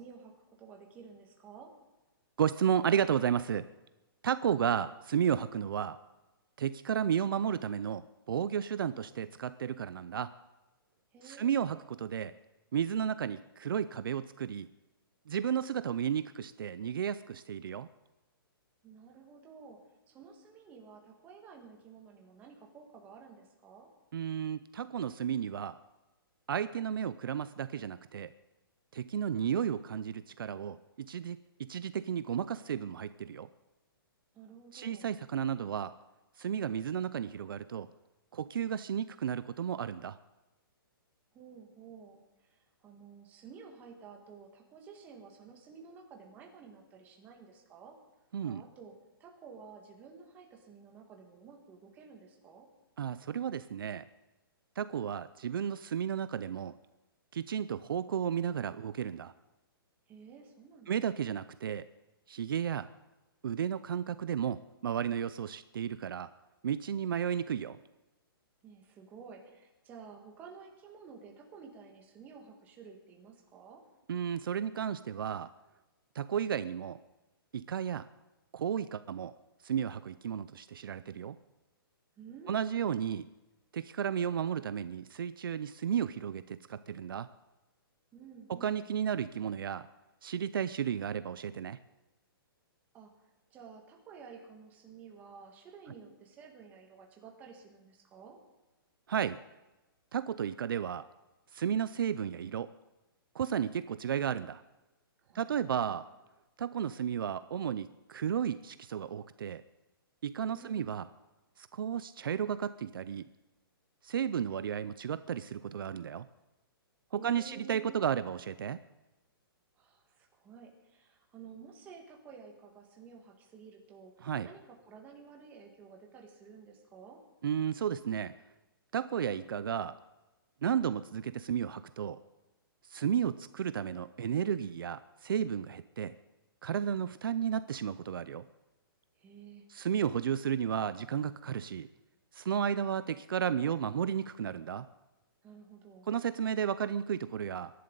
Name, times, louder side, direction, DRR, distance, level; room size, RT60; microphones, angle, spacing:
voice 1, 0.0-1.7 11.1-11.7 18.8-19.8 20.1-23.9 34.3-35.1 41.3-48.0 48.4-48.9 49.2-52.7 60.1-60.9 68.6-73.8 82.2-82.8 88.1-88.9 92.9-93.1 93.5-98.4 105.2-106.0 110.5-111.0 117.1-118.2 119.8-127.2 139.1-139.6 145.4-146.1, right 6 dB, 15° right, 2 dB, 1.6 m, -52 dB
voice 2, 2.4-3.7 4.2-6.0 6.6-10.3 11.2-12.3 12.7-14.7 15.3-17.9 24.1-25.8 26.5-28.3 28.9-33.5 34.7-35.9 36.4-37.9 38.3-40.2 48.3-48.6 53.0-54.1 54.8-56.8 57.3-59.3 60.9-61.9 62.3-62.9 63.4-66.3 66.6-67.8 74.1-75.5 76.2-77.0 77.5-78.1 78.5-79.3 79.6-81.4 82.5-83.3 83.7-87.3 88.5-89.9 90.2-91.8 99.1-99.4 100.1-101.0 101.5-102.7 103.3-104.6 105.3-106.0 106.6-109.6 110.2-111.0 111.6-113.3 114.0-116.3 117.1-118.8 124.2-124.5 127.4-128.3 128.9-129.9 130.6-132.2 132.9-136.1 136.6-138.4 139.7-141.9 142.3-144.9 146.1-147.7, right 8 dB, 65° right, 14 dB, 0.5 m, -33 dB
23.5 x 11.0 x 3.9 m, 1.1 s
hypercardioid pair, 170°, 13 cm